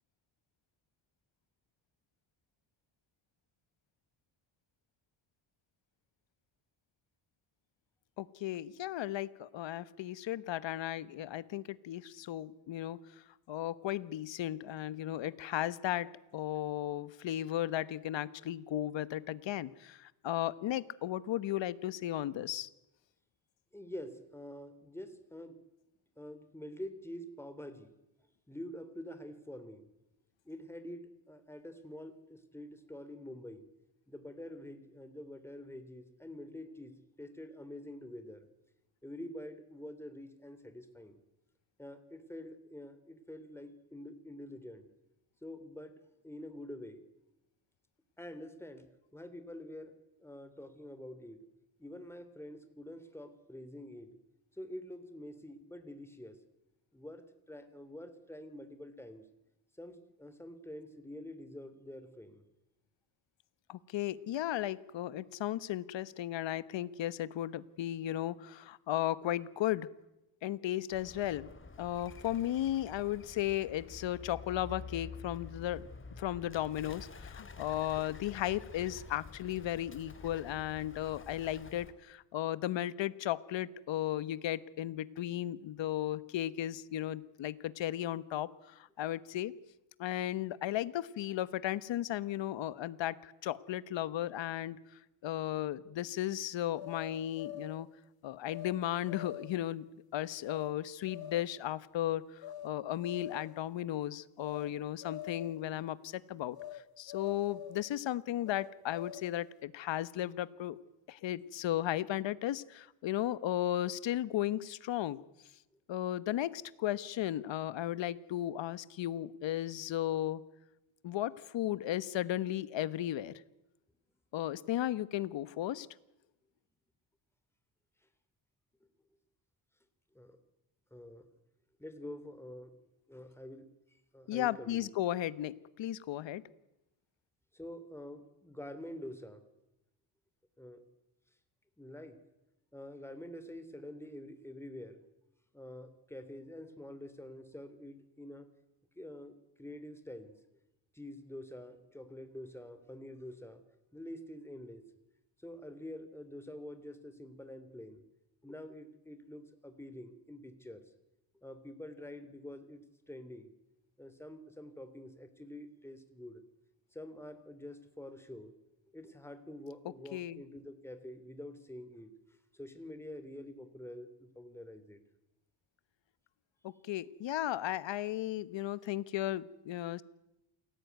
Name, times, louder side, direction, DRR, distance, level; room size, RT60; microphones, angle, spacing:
voice 1, 8.2-13.0 13.5-22.7 63.7-69.9 70.4-71.5 71.8-75.9 76.2-89.5 90.0-94.8 95.2-97.9 98.2-99.8 100.1-110.8 111.1-115.2 115.9-120.4 121.0-123.3 124.3-125.9 134.3-136.4 170.1-170.4 176.6-180.0, left 13 dB, 70° left, 16 dB, 1.3 m, -35 dB
voice 2, 23.7-25.6 26.2-27.9 28.5-29.9 30.4-33.6 34.1-38.5 39.0-41.2 41.8-44.9 45.4-47.0 48.2-51.5 51.8-54.2 54.5-56.4 56.9-59.2 59.8-62.4 130.1-130.4 130.9-131.3 131.8-132.7 133.1-133.7 134.1-134.9 137.5-139.4 140.6-140.8 141.8-142.2 142.7-145.0 145.5-148.5 148.9-150.3 150.9-153.6 153.9-154.9 155.4-158.0 158.4-160.8 161.4-163.5 164.0-166.4 166.9-168.5 168.9-172.1 172.5-175.0, left 1 dB, 5° left, 10 dB, 3.1 m, -47 dB
Bird, 70.9-81.9, left 4 dB, 25° left, 2.8 m, -49 dB
sound 1, 96.7-97.8 98.5-98.8 99.1-99.7 100.4-100.7 101.0-101.6 102.4-102.7 103.0-103.6 104.4-104.7 105.0-105.6 106.6-106.8 107.1-107.9 108.4-109.5, left 11 dB, 50° left, 1.8 m, -45 dB
28.5 x 18.5 x 9.4 m, 0.96 s
cardioid pair, 110°, 46 cm